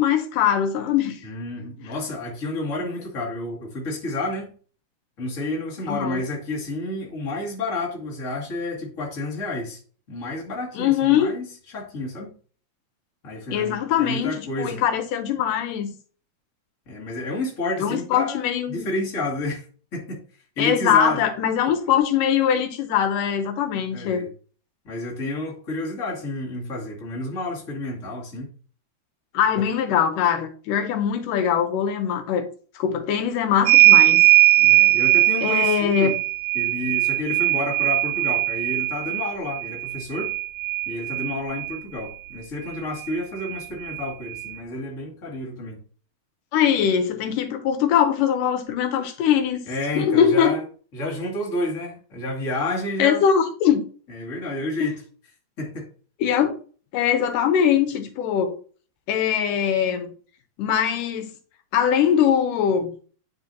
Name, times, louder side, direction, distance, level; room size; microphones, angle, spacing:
voice 1, 0.0-1.2 5.9-6.2 10.8-11.3 13.5-15.9 17.8-18.9 20.6-24.3 29.3-32.5 32.8-34.2 35.4-36.1 46.5-49.7 50.0-50.5 53.0-53.8 54.8-54.9 56.2-56.5 56.9-58.6 59.1-60.1 60.6-61.3 61.7-62.9, left 8 dB, 80° left, 2.3 m, -22 dB
voice 2, 1.2-4.5 5.2-9.8 10.1-12.3 13.2-14.8 16.9-19.7 19.9-20.2 20.6-21.2 23.9-24.3 24.8-28.5 34.6-36.1 36.5-40.3 40.9-45.8 49.7-50.6 50.9-53.2 54.1-55.0 55.6-55.9, left 2 dB, 25° left, 2.0 m, -30 dB
sound 1, 33.7-41.8 43.0-43.1 43.4-44.5, right 18 dB, 80° right, 2.0 m, -19 dB
9.7 x 5.1 x 2.7 m
omnidirectional pair, 3.8 m